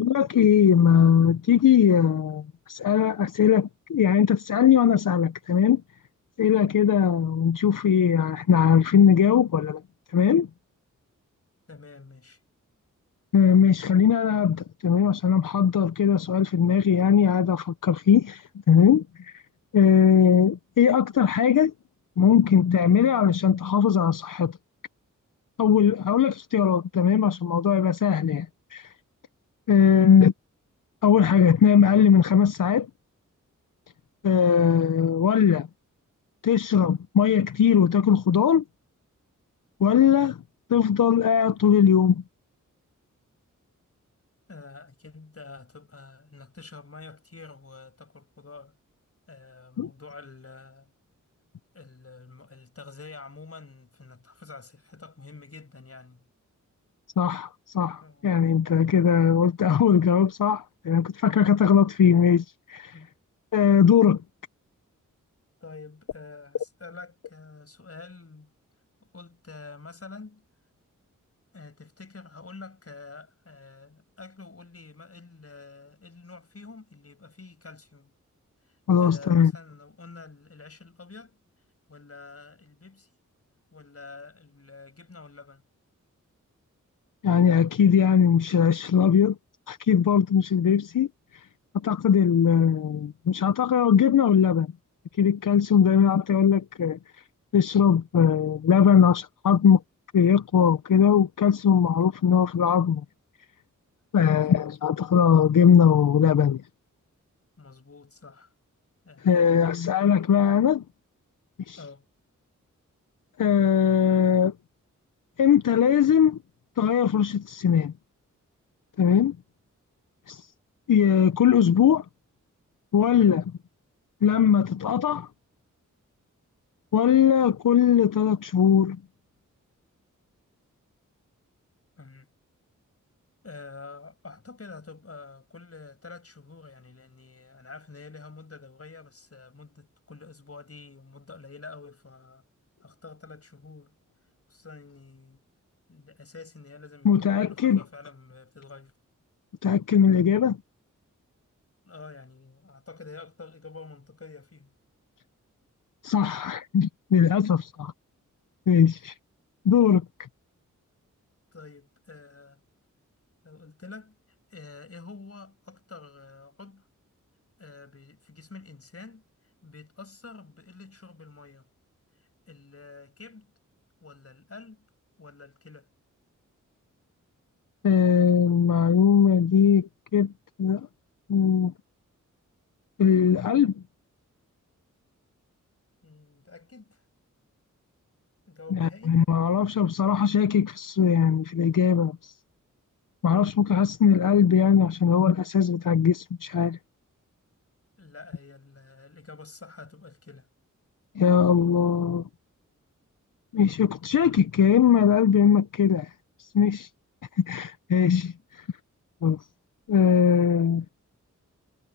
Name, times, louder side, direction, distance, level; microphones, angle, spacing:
voice 1, 0.0-5.8 6.4-9.8 10.1-10.5 13.3-19.4 19.7-21.7 22.2-24.6 25.6-28.9 29.7-30.3 31.0-32.9 34.2-35.7 36.4-38.6 39.8-40.4 40.7-42.2 49.8-49.9 57.2-62.9 63.5-64.2 78.9-79.5 87.2-89.4 89.7-91.1 91.3-91.5 91.8-94.7 95.2-97.0 97.5-99.8 100.1-103.0 104.1-106.6 109.2-110.8 111.7-111.8 113.4-114.5 115.4-116.4 116.8-117.9 119.0-119.4 120.3-120.5 120.9-122.0 122.9-123.5 124.2-125.3 126.9-129.0 147.0-147.8 149.6-150.6 156.0-157.9 158.7-159.1 159.6-160.0 177.8-180.3 180.6-180.9 181.3-181.7 183.0-183.7 188.7-192.3 193.2-196.8 201.2-202.2 203.5-206.1 206.4-206.9 207.4-208.7 209.2-209.4 209.9-210.8, left 8 dB, 80° left, 0.8 m, -20 dB
voice 2, 11.7-12.4 30.0-30.2 44.5-48.8 49.3-50.9 51.7-56.2 58.0-58.3 62.9-63.1 65.6-68.5 69.0-70.4 71.5-78.1 78.6-81.4 81.9-83.1 83.7-85.6 104.2-104.8 107.6-108.5 109.0-109.9 111.8-112.1 132.0-132.3 133.4-142.4 142.8-144.0 144.5-145.4 145.9-148.9 151.8-154.7 161.5-162.6 163.4-164.2 164.5-166.9 167.6-169.2 169.6-171.7 172.5-173.5 174.0-174.9 175.2-175.9 186.0-187.0 188.5-189.2 198.0-200.5, left 4 dB, 50° left, 6.7 m, -47 dB
wide cardioid pair, 75°, 32 cm